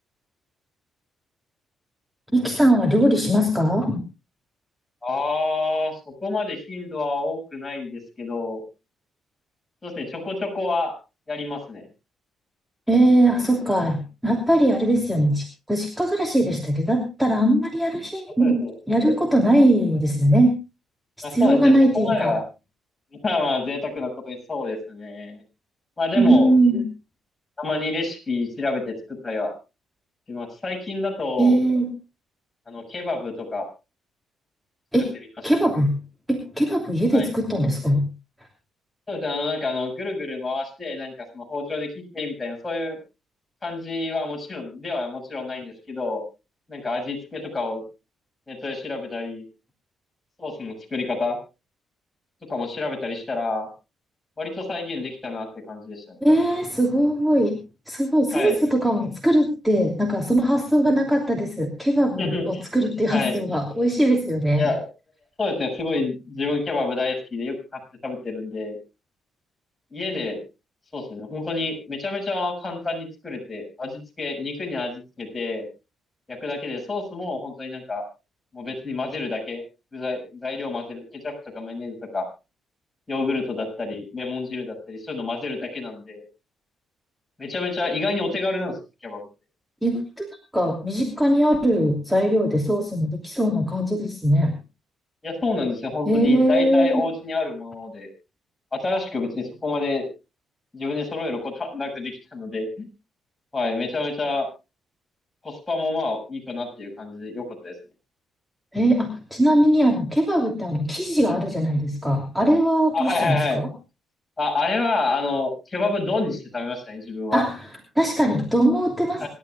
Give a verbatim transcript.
リキさんは料理しますか？ああ、そこまで頻度は多くないんですけど、そうですね、ちょこちょこはやりますね。ええー、あ、そっか。やっぱりあれですよね。じご実家暮らしでしたけど、だったらあんまりやる日、んやることないですよね。あ、必そうですね、要がないとそこいうか。までは、まあまあ贅沢なことにそうですね。まあでうーも、ん。たまにレシピ調べて作ったりはします。最近だえと、ー、あの、ケバブとか作ってえ、みました。ケバブえ、ケバブ家ではい。作ったんですか？そうですね、あの、なんかあの、ぐるぐる回して、何かその包丁で切ってみたいな、そういう感じはもちろん、ではもちろんないんですけど、なんか味付けとかをネットで調べたり、ソースの作り方とかも調べたりしたら、割と再現できたなって感じでしたね。えー、すごい。すごい。ソースはい。とかも作るって、なんかその発想がなかったです。ケバブを作るっていう発想はい。が美味しいですよね。いや、そうですね、すごい自分ケバブ大好きでよく買って食べてるんで、家で、そうですね、本当にめちゃめちゃ簡単に作れて、味付け、肉に味付けて、焼くだけで、ソースも本当になんか、もう別に混ぜるだけ、具材、材料混ぜる、ケチャップとかマヨネーズとか、ヨーグルトだったり、レモン汁だったり、そういうの混ぜるだけなんで、めちゃめちゃ意外にお手軽なんですよ、ケバブって。意外となんか身近にある材料でソースもできそうな感じですね。いや、そうなんですよ、本当に。大体おええ家にあるもので、新しく別にそこまで自分で揃えることはなくできたので、はい、めちゃめちゃコスパもまあいいかなっていう感じで良かったですね。えーあ、ちなみにあの、ケバブってあの、生地があるじゃないですか。あれはあ、はいどうしたんですはいはい。か？あ、あれは、あの、ケバブ丼にして食べましたね、自分は。あ、確かに、丼も売ってます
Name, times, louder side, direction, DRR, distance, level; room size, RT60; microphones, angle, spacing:
voice 1, 2.3-4.0 12.9-18.6 18.9-20.5 21.3-22.3 26.1-26.9 31.4-31.9 34.9-35.1 35.4-35.9 36.3-38.1 56.2-57.6 57.9-64.7 89.8-90.3 90.5-94.5 96.0-97.0 108.7-113.7 117.3-117.6 117.9-119.3, right 1 dB, 5° right, 3 dB, 2.9 m, -20 dB
voice 2, 5.0-8.6 9.8-10.9 11.3-11.9 18.4-18.7 21.2-22.4 23.2-25.4 26.0-26.5 27.6-28.9 29.2-29.5 30.3-31.6 32.7-33.7 37.1-37.3 39.1-43.0 43.6-46.2 46.7-47.8 48.5-49.4 50.4-51.4 52.5-53.7 54.4-56.2 58.3-58.6 62.2-62.6 63.1-63.4 64.5-64.9 65.4-68.8 69.9-70.4 70.9-75.7 76.3-78.0 78.5-79.6 79.9-82.3 83.1-86.2 87.4-88.7 89.0-89.2 95.2-98.1 98.7-100.1 100.7-102.9 103.5-104.5 105.4-107.7 112.9-113.6 114.4-117.4 119.2-119.3, left 3 dB, 20° left, 1 dB, 7.3 m, -28 dB
26.0 x 12.5 x 2.4 m, 0.29 s
cardioid pair, 90°, 0 cm